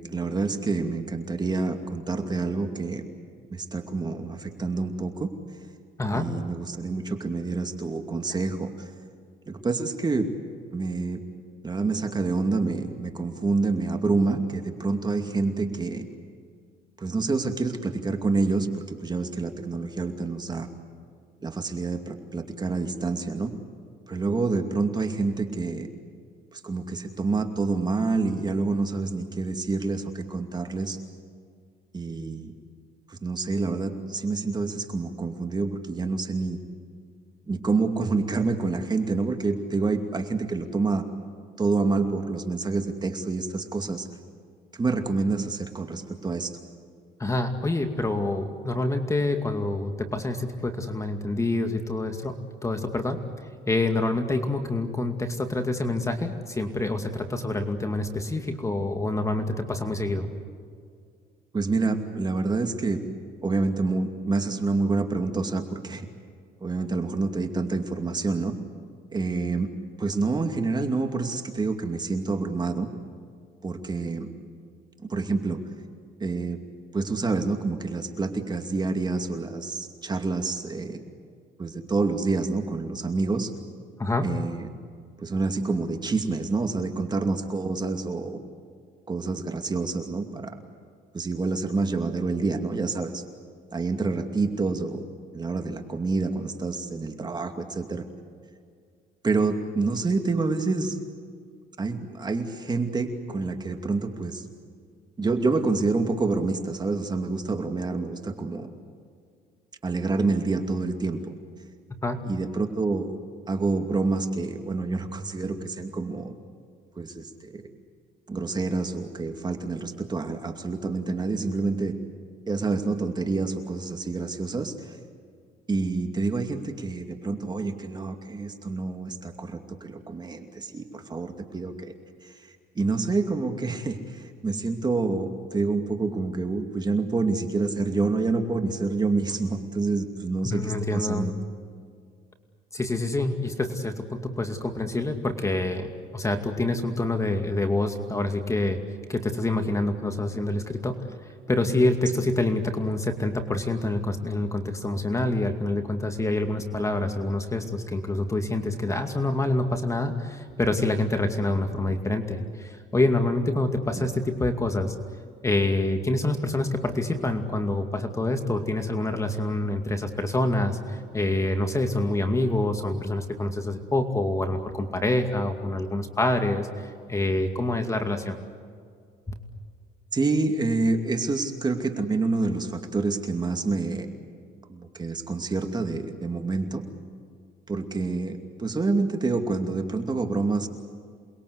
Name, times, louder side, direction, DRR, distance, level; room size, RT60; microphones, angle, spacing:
voice 1, 0.1-3.0 3.5-5.3 6.1-8.9 9.5-10.3 10.7-11.2 11.6-16.0 17.0-20.7 21.4-23.5 24.1-25.9 26.5-31.0 31.9-32.5 33.1-36.6 37.5-41.0 41.6-44.1 44.8-46.5 61.5-63.0 63.4-66.1 66.6-68.5 69.1-69.7 70.0-72.9 73.6-74.3 75.1-75.6 76.2-76.6 76.9-81.0 81.6-83.5 84.2-84.7 85.2-88.4 89.1-90.5 91.1-93.2 93.7-95.0 95.3-98.0 99.2-101.0 101.8-104.4 105.2-108.7 109.8-111.3 112.3-113.2 113.5-116.3 117.0-117.6 118.3-121.9 122.5-125.0 125.7-131.9 132.2-132.3 132.8-141.3 164.0-164.1 180.1-184.1 184.7-186.8 187.7-190.7, right 3 dB, 25° right, 5 dB, 2.5 m, -27 dB
voice 2, 47.2-53.2 53.7-60.3 84.0-84.3 112.0-112.2 140.4-141.3 142.7-148.8 149.1-151.0 151.5-164.9 165.4-178.4, left 2 dB, 20° left, 6 dB, 2.4 m, -26 dB
28.5 x 21.5 x 8.1 m, 2.2 s
cardioid pair, 110°, 17 cm